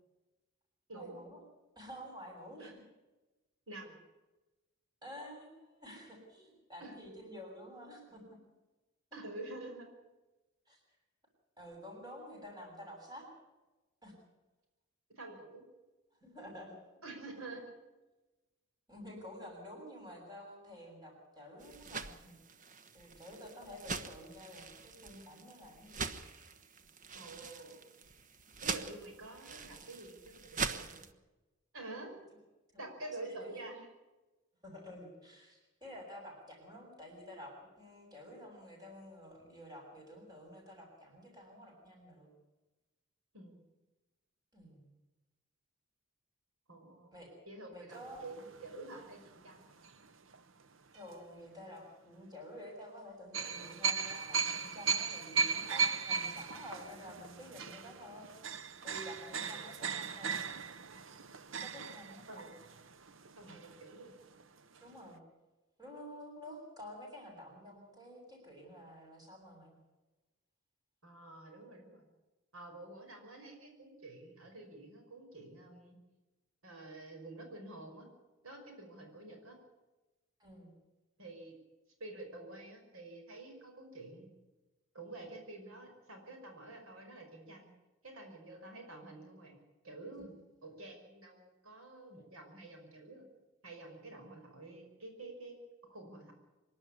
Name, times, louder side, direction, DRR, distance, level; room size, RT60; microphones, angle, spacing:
voice 1, 0.9-1.4 1.8-2.8 5.0-8.4 10.7-10.8 11.6-13.3 14.0-14.1 16.2-16.7 18.9-22.4 22.9-26.2 32.7-33.5 34.6-42.3 44.5-44.9 47.1-47.3 47.7-48.3 50.9-58.3 58.8-60.4 61.6-62.3 63.4-63.7 64.8-65.2 65.8-69.7 80.4-80.7 90.2-90.3, equal, 20° right, 0 dB, 7.3 m, -50 dB
voice 2, 3.7-4.0 6.8-7.0 9.1-9.9 15.2-15.6 17.0-17.6 27.2-27.8 28.6-31.0 31.7-32.1 32.8-33.9 43.3-43.6 46.7-47.1 47.5-49.6 59.4-59.9 62.3-62.5 63.4-64.1 71.0-72.0 72.5-76.0 76.6-78.1 78.4-79.6 81.2-81.5 82.0-84.3 84.9-87.7 88.0-89.5 89.8-90.3 90.6-93.3 93.6-95.6 95.9-96.3, right 2 dB, 90° right, 4 dB, 5.4 m, -48 dB
sound 1, 21.6-31.1, right 5 dB, 40° right, 1.1 m, -43 dB
sound 2, 47.9-50.4 51.0-51.1 53.3-64.1 64.4-64.5 64.8-64.9, right 5 dB, 70° right, 1.0 m, -37 dB
25.5 x 11.5 x 9.8 m, 1.1 s
head